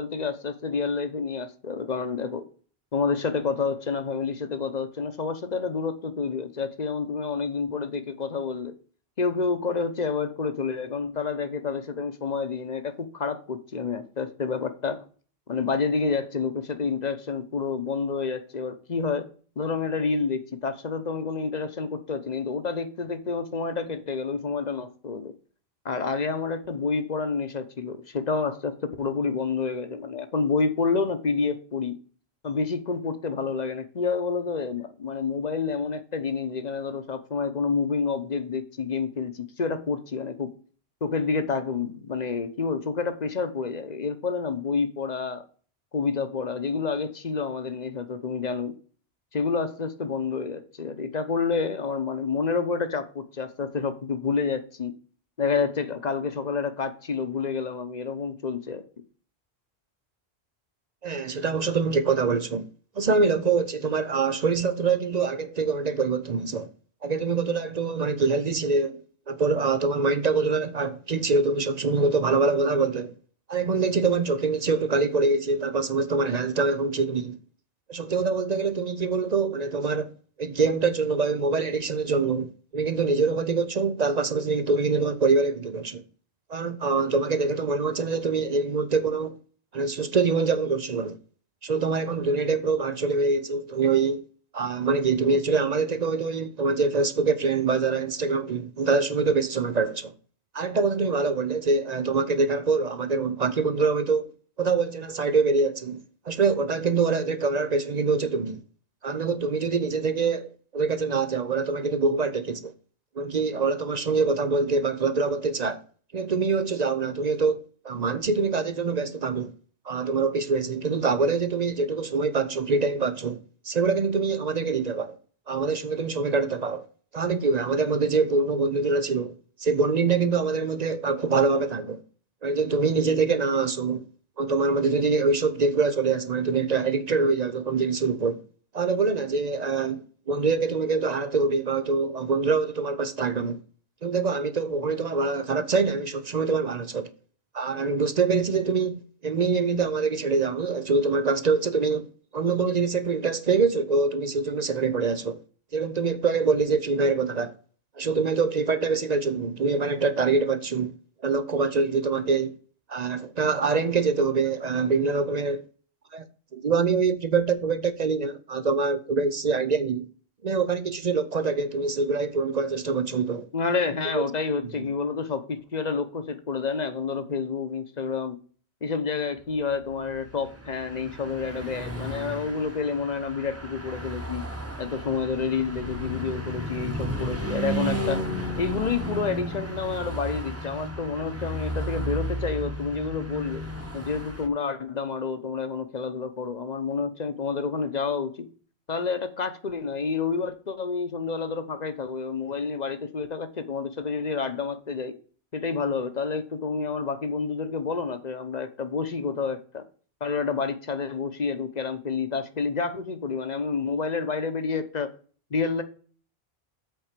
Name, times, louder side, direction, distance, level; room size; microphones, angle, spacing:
voice 1, 0.0-2.5 2.9-8.7 9.2-15.0 15.5-19.3 19.6-25.3 25.8-32.0 32.4-40.5 41.0-45.4 45.9-48.7 49.3-54.9 55.4-58.8 173.5-178.4 178.8-184.4 184.8-188.2 188.6-193.6 193.9-198.5 198.9-205.2 205.5-209.8 210.2-215.1 215.5-215.8, left 5 dB, 45° left, 1.0 m, -29 dB
voice 2, 61.0-62.7 63.0-66.7 67.0-69.0 69.3-73.1 73.5-77.4 77.9-80.1 80.4-86.0 86.5-89.4 89.7-91.2 91.6-94.2 94.5-100.1 100.5-104.3 104.6-106.0 106.3-108.6 109.0-112.7 113.2-115.8 116.1-119.5 119.9-123.4 123.6-125.2 125.5-126.9 127.1-129.3 129.6-132.0 132.4-134.1 134.4-138.4 138.7-143.6 144.0-147.1 147.5-155.4 155.7-157.5 158.0-160.9 161.2-162.6 162.9-165.7 166.1-166.3 166.5-170.1 170.4-173.5 174.1-174.3, right 4 dB, 45° right, 0.6 m, -24 dB
Car passing by / Truck, 180.1-194.5, equal, 15° right, 1.2 m, -33 dB
8.0 x 4.2 x 6.6 m
omnidirectional pair, 1.1 m